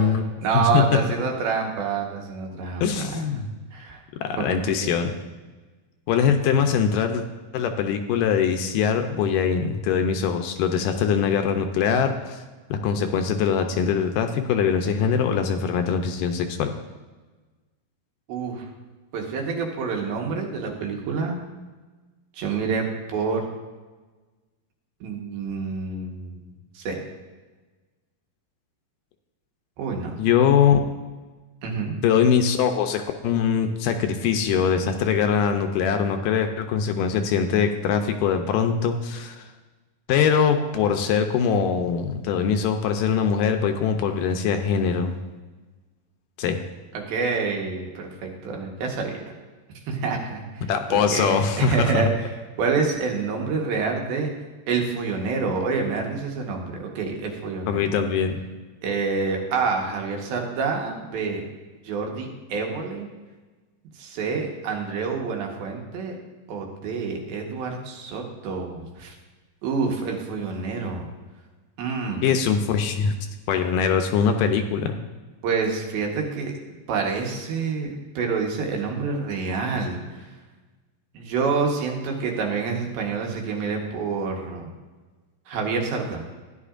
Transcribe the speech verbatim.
No, está haciendo trampa, está haciendo trampa. La, la intuición. ¿Cuál es el tema central de la película de Isiar Boyain? Te doy mis ojos. ¿Los desastres de una guerra nuclear, las consecuencias de los accidentes de tráfico, la violencia de género o las enfermedades de transmisión sexual? Uf, pues fíjate que por el nombre de la película, yo miré por mm, C. Uy, no. Yo Ujú. te doy mis ojos. Es como un sacrificio, desastre de guerra nuclear, no creo, consecuencia de accidente de tráfico de pronto. Pero por ser como, te doy mis ojos para ser una mujer, voy como por violencia de género. Sí. Ok, perfecto, ya sabía. Ok. Taposo. ¿Cuál es el nombre real de El Follonero? Oye, me da risa ese nombre. Ok, El A mí Follonero. también. Eh, A. Javier Sardá. B. Jordi Évole. C. Andreu Buenafuente. O D. Edward Soto. Uf, El Follonero. Mm, Es un foll- follonero, es una película. pues fíjate que parece, pero dice el nombre real. Yo siento que también es español, así que mire por Javier Sardá.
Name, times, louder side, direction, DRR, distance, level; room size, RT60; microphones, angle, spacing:
voice 1, 0.4-3.4 3.7-4.0 4.4-4.9 6.5-6.6 18.3-18.7 19.1-21.4 22.4-23.4 25.0-26.5 26.8-26.9 29.8-30.1 31.6-32.0 46.9-49.2 49.9-52.3 52.6-54.3 54.7-57.8 58.8-61.4 61.8-63.1 64.0-66.2 66.5-69.1 69.6-71.1 71.8-72.3 75.4-76.6 76.9-80.0 81.1-84.7 85.5-86.2, right 5 dB, 85° right, 1 dB, 3.1 m, -27 dB
voice 2, 2.8-3.4 4.2-5.1 6.1-7.2 7.5-12.4 12.7-16.7 30.2-30.8 32.0-39.5 40.1-45.2 46.4-46.6 50.7-52.0 57.7-58.4 72.2-73.1 73.5-75.0, left 7 dB, 80° left, 6 dB, 2.1 m, -22 dB
13.5 x 10.0 x 2.5 m, 1.3 s
omnidirectional pair, 4.1 m